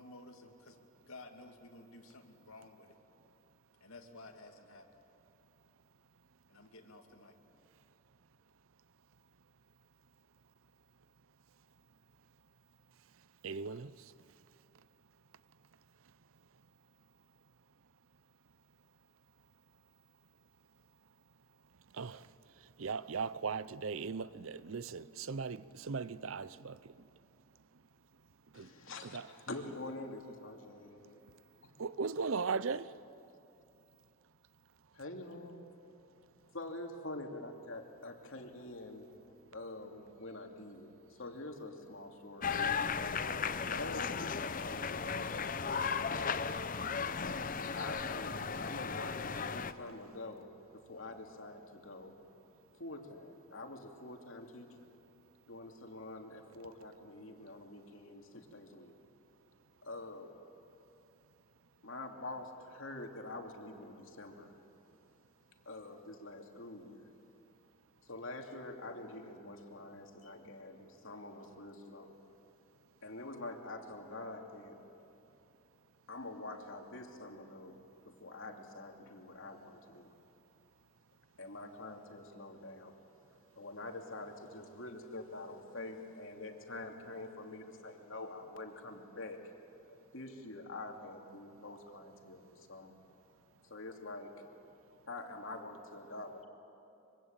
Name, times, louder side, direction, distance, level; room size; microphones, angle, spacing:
voice 1, 0.0-3.0 3.8-4.9 6.5-7.4, left 2 dB, 90° left, 2.5 m, -54 dB
voice 2, 13.4-13.9 22.0-22.2 22.8-26.8 28.6-28.7 29.1-29.3 31.8-32.8, right 5 dB, 75° right, 0.7 m, -37 dB
voice 3, 28.5-31.2 34.9-35.6 36.5-39.1 39.5-46.7 47.7-50.5 50.9-52.2 52.8-54.7 55.5-58.9 59.8-60.3 61.8-64.5 65.6-67.0 68.0-72.1 73.0-74.8 76.1-80.1 81.4-82.9 83.6-89.4 89.9-93.0 93.6-94.5 95.1-96.4, left 2 dB, 70° left, 2.7 m, -46 dB
sound 1, 42.4-49.7, left 5 dB, 40° left, 0.7 m, -36 dB
25.0 x 24.5 x 8.9 m
head